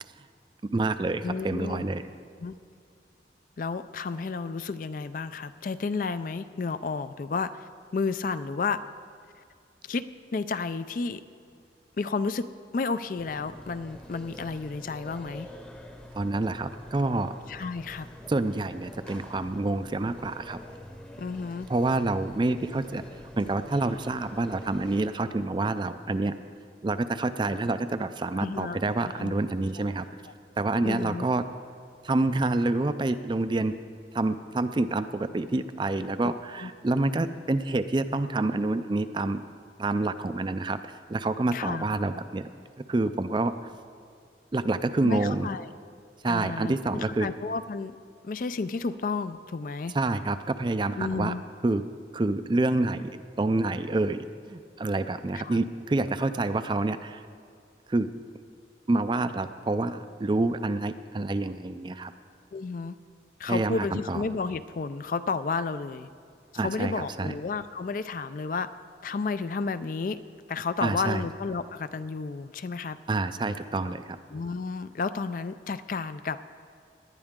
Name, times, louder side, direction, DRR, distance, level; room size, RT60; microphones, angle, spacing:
voice 1, 0.7-2.1 16.1-17.3 18.3-20.6 21.7-23.0 23.4-26.3 26.8-30.1 30.6-31.4 32.0-33.8 34.1-39.4 39.8-40.8 41.1-42.5 42.9-43.5 44.5-45.5 46.2-47.3 49.9-51.3 51.6-51.8 52.1-53.1 53.4-57.2 57.9-58.1 58.9-62.1 63.5-64.2 66.5-67.3 70.8-71.3 73.1-74.2, right 2 dB, 25° right, 11 dB, 0.4 m, -27 dB
voice 2, 1.2-1.9 2.4-2.6 3.6-8.8 9.9-10.0 10.3-11.2 12.0-12.5 12.7-15.5 17.5-18.1 21.2-21.7 28.4-29.3 29.8-29.9 30.8-31.3 36.2-36.3 36.6-36.7 41.5-41.8 45.0-45.7 46.2-48.0 48.2-50.0 51.0-51.4 55.4-55.6 62.5-63.0 63.4-66.1 66.6-68.7 69.0-70.2 70.5-73.0 74.3-76.4, left 4 dB, 50° left, 12 dB, 0.4 m, -32 dB
sound 1, 13.2-25.0, left 1 dB, 5° left, 0.8 m, -46 dB
19.0 x 10.5 x 3.7 m, 2.3 s
head